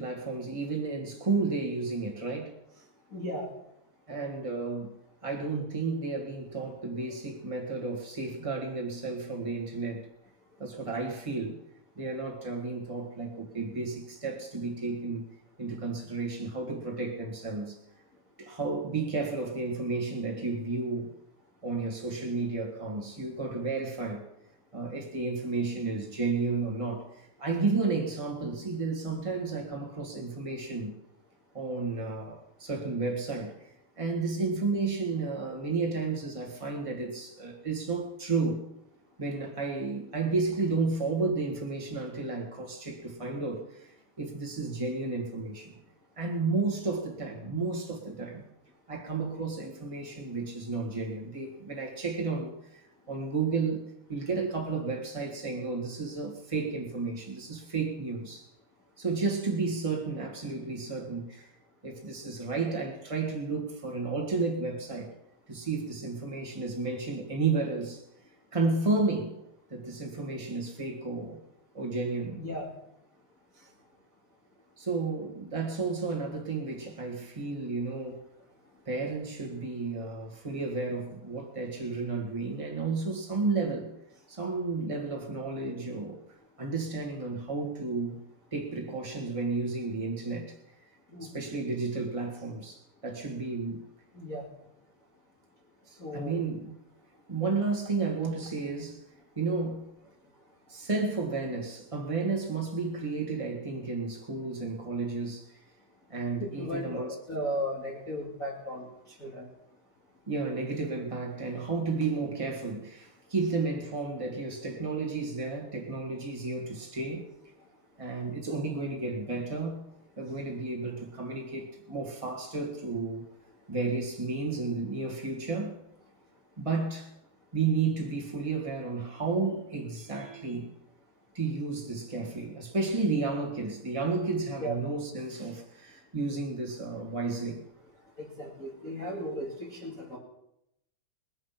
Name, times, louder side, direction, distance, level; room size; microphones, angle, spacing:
voice 1, 0.0-2.5 4.1-4.9 5.2-10.1 10.6-11.6 11.9-15.2 15.6-17.8 18.4-21.1 21.6-24.3 24.7-30.9 31.5-38.6 39.2-45.7 46.2-48.4 48.9-58.5 59.0-61.5 61.8-65.1 65.5-68.0 68.5-69.4 69.7-71.4 71.7-72.4 74.8-78.2 78.8-83.9 84.3-86.2 86.6-88.2 88.5-90.6 91.2-93.8 96.1-96.7 97.3-99.0 99.3-99.8 100.7-105.6 106.1-107.1 110.3-117.3 118.0-119.8 120.2-123.2 123.7-125.7 126.6-127.1 127.5-130.7 131.3-137.7, right 3 dB, 45° right, 0.4 m, -32 dB
voice 2, 3.1-3.5 72.3-72.7 91.1-91.3 94.1-94.4 96.0-96.4 106.4-108.9 109.2-109.5 134.6-134.8 138.2-140.2, equal, 25° left, 2.3 m, -36 dB
22.0 x 7.9 x 5.8 m
omnidirectional pair, 4.2 m